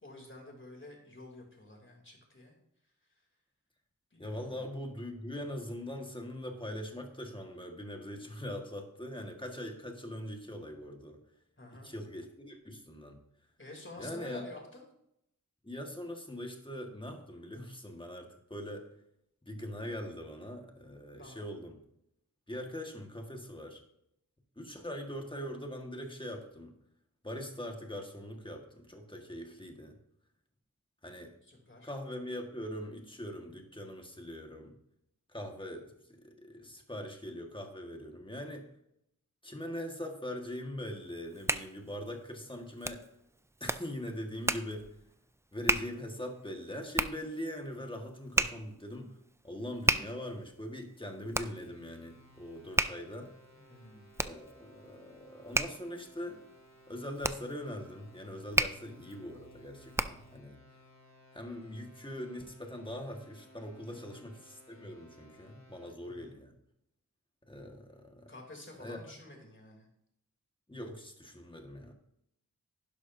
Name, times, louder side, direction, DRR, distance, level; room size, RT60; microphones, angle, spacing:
voice 1, 0.0-2.5 4.1-4.7 11.6-11.9 13.6-14.8 21.2-21.5 31.4-31.9 53.5-54.1 63.9-64.3 66.0-66.4 68.3-69.9, left 2 dB, 35° left, 1 dB, 2.9 m, -50 dB
voice 2, 4.2-11.2 11.7-13.2 14.0-14.5 15.6-18.9 19.4-21.8 22.5-23.8 24.5-26.7 27.2-30.0 31.0-31.3 31.8-34.8 35.3-38.7 39.4-43.0 43.6-44.9 45.5-49.2 49.4-53.3 54.2-56.4 56.9-60.6 61.3-66.5 67.5-68.3 68.8-69.0 70.7-71.9, left 1 dB, 15° left, 3 dB, 1.5 m, -42 dB
Hands, 41.1-60.4, right 1 dB, 10° right, 0.4 m, -35 dB
sound 1, 51.6-65.9, left 1 dB, 50° left, 2.4 m, -59 dB
11.0 x 11.0 x 2.7 m, 0.77 s
wide cardioid pair, 90°, 36 cm